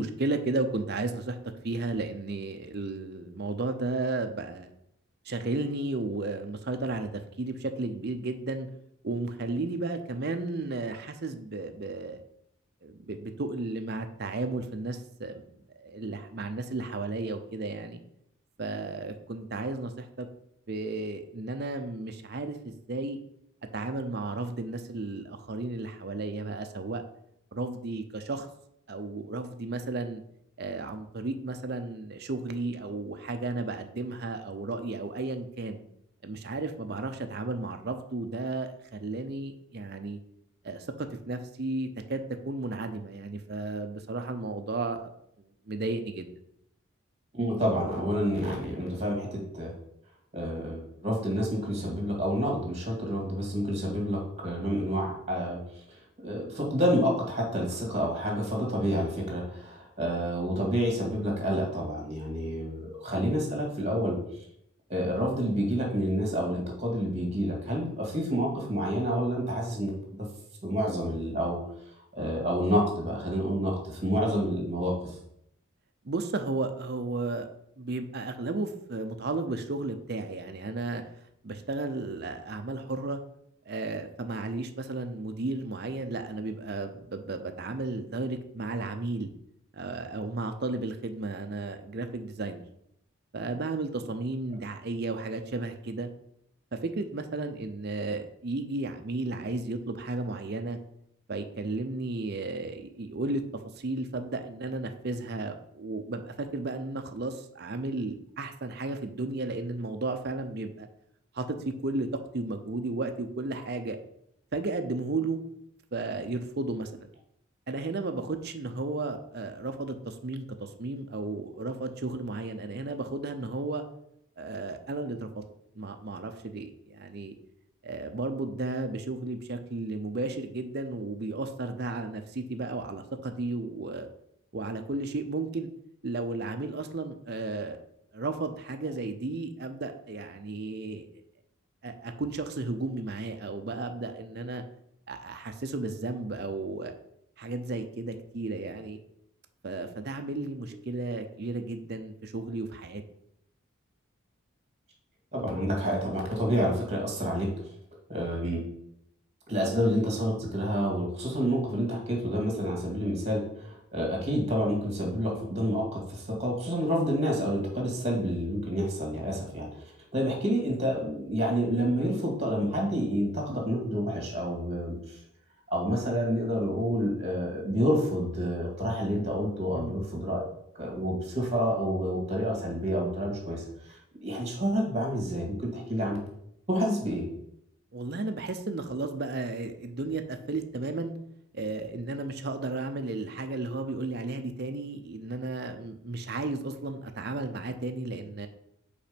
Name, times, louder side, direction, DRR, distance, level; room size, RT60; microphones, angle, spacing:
voice 1, 0.0-1.4 1.6-4.7 5.3-8.7 9.0-12.2 12.8-15.4 15.8-18.0 18.6-20.3 20.7-23.2 23.7-27.0 27.5-28.5 28.9-30.2 30.6-35.8 36.2-40.2 40.6-45.1 45.7-46.3 76.0-77.5 77.8-81.0 81.4-83.2 83.7-89.3 89.7-92.6 93.3-96.1 96.8-100.8 101.3-103.4 103.8-110.9 111.3-112.1 112.3-114.0 114.5-115.4 115.9-117.1 117.7-120.4 120.8-123.8 124.4-125.4 125.8-127.3 127.8-134.1 134.5-135.7 136.0-137.8 138.1-141.1 141.8-144.6 145.1-146.9 147.4-149.0 149.6-153.0 179.7-180.0 187.9-191.1 191.5-198.5, right 2 dB, 50° right, 7 dB, 0.6 m, -33 dB
voice 2, 47.3-49.7 50.3-55.6 56.2-64.2 64.9-69.9 70.6-71.6 72.2-75.1 155.3-157.5 158.1-158.6 159.5-169.8 170.1-175.0 175.7-180.5 180.8-183.6 184.2-186.2 186.7-187.3, equal, 30° right, 0 dB, 2.0 m, -29 dB
5.3 x 4.3 x 5.2 m, 0.74 s
head